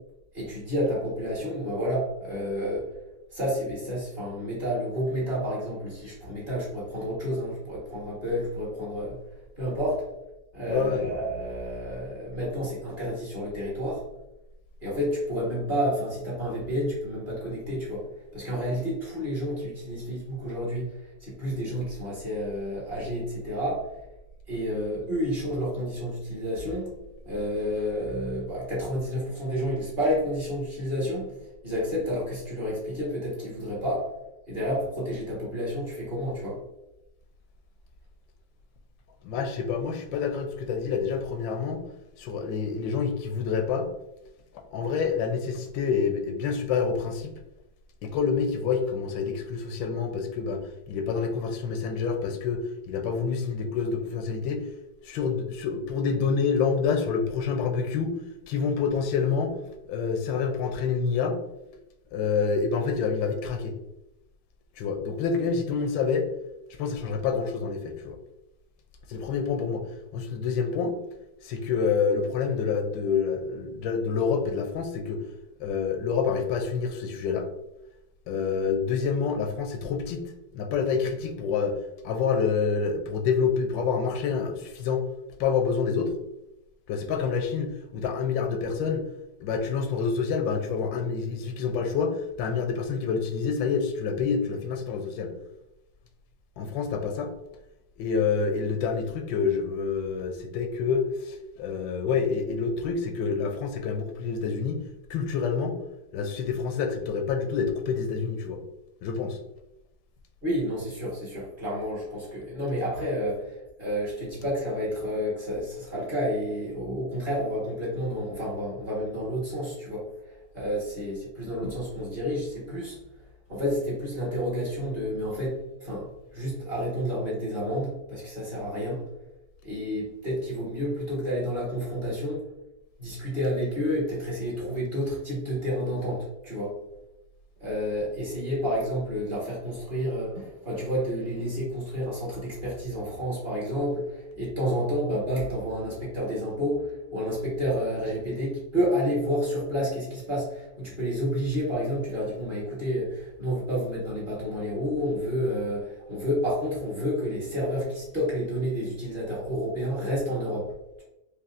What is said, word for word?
Et tu dis à ta population, bon ben voilà, euh, ça c'est, ça c'est, enfin, Meta, le groupe Meta par exemple, si je prends Meta, je pourrais prendre autre chose, hein, je pourrais prendre Apple, je pourrais prendre, euh, peu importe. Ouais, ouais. Euh, maintenant c'est interdit sur le territoire. Et en fait, tu pourrais même pas, enfin, si t'as pas un V P N, tu peux même pas te connecter, tu vois. Parce qu'en réalité, tous les gens qui utilisent Facebook aujourd'hui, c'est plus des gens qui sont assez euh, âgés, et cetera. Et euh, eux, ils changent leurs conditions d'utilisation. Euh, bah, quatre-vingt-dix-neuf pour cent des gens, ils ne lisent pas les conditions d'utilisation. Ils acceptent, alors que si tu leur expliquais, peut-être qu'ils voudraient pas. Et derrière, pour protéger ta population, tu fais comment, tu vois? Moi, je sais pas, moi je suis pas d'accord avec ce que tu as dit là. Déjà, premièrement, sur les, les gens qui voudraient pas, en vrai, la nécessité est, est bien supérieure au principe. Et quand le mec il voit qu'il commence à être exclu socialement parce que bah, il n'est pas dans les conversations Messenger, parce qu'il n'a pas voulu signer des clauses de confidentialité sur, sur, pour des données lambda sur le prochain barbecue qui vont potentiellement euh, servir pour entraîner une I A, euh, et ben en fait il va, il va vite craquer. Tu vois. Donc peut-être que même si tout le monde savait, je pense que ça ne changerait pas grand chose dans les faits. Tu vois. C'est le premier point pour moi. Ensuite, le deuxième point, c'est que euh, le problème de, la, de, de, de l'Europe et de la France, c'est que euh, l'Europe n'arrive pas à s'unir sur ces sujets-là. Euh, deuxièmement, la France est trop petite, n'a pas la taille critique pour, euh, avoir le, pour développer, pour avoir un marché hein, suffisant, pour pas avoir besoin des autres. Tu vois, c'est pas comme la Chine où tu as un milliard de personnes, bah, tu lances ton réseau social, bah, tu vas avoir un, il suffit qu'ils n'ont pas le choix, tu as un milliard de personnes qui vont l'utiliser, ça y est, si tu l'as payé, tu l'as financé ton réseau social. En France, tu n'as pas ça. Et, euh, et le dernier truc, euh, c'était que. Euh, ouais, et, et l'autre truc, c'est que la France est quand même beaucoup plus les États-Unis. Culturellement, la société française n'accepterait pas du tout d'être coupée des États-Unis, tu vois. Je pense. Oui, non, c'est sûr, c'est sûr. Clairement, je pense que. Non, mais après, euh, euh, je te dis pas que ça va être, euh, que ça, ça sera le cas. Et au, au contraire, on va complètement, dans, enfin, on va, on va même dans l'autre sens, tu vois. Euh, c'est, c'est plus dans l'autre sens qu'on se dirige. C'est plus. En fait, c'était plus l'interrogation de. Mais en fait, enfin. Juste arrêtons de leur mettre des amendes parce que ça sert à rien. Et peut-être qu'il vaut mieux, plutôt que d'aller dans la confrontation, discuter avec eux et peut-être essayer de trouver d'autres types de terrains d'entente, tu vois. Euh, essayer par exemple de leur faire construire, euh, enfin tu vois, de les laisser construire un centre d'expertise en France par exemple, et de temps en temps, bah, bah, t'envoies un inspecteur des impôts ou un inspecteur euh, R G P D qui peut aller voir sur place qu'est-ce qui se passe, ou tu peux les obliger par exemple, tu leur dis bon bah écoutez, nous on veut pas vous mettre dans les bâtons dans les roues, on veut, euh, on veut, par contre on veut que les serveurs qui stockent les données des utilisateurs européens restent en Europe.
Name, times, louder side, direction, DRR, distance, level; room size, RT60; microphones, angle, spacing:
voice 1, 0.3-2.8 3.3-9.1 9.6-10.0 10.5-14.0 14.8-18.1 18.3-20.9 21.2-23.8 24.5-26.9 27.2-31.3 31.6-34.0 34.5-36.6 110.4-120.0 120.5-123.0 123.5-126.1 126.3-129.0 129.6-132.4 133.0-136.7 137.6-160.7, equal, 30° right, -7 dB, 1.4 m, -30 dB
voice 2, 10.7-11.1 39.2-41.9 42.2-43.9 44.7-47.3 48.0-52.6 52.9-54.6 55.0-59.6 59.9-61.4 62.1-63.7 64.8-66.3 66.7-68.2 69.1-69.8 70.1-71.0 71.4-75.2 75.6-77.5 78.3-81.8 82.0-85.0 85.4-86.2 86.9-89.0 89.4-95.3 96.6-97.3 98.0-105.8 106.1-108.6 109.0-109.4, left 5 dB, 85° left, 5 dB, 1.3 m, -27 dB
4.7 x 2.7 x 2.5 m, 0.89 s
omnidirectional pair, 2.0 m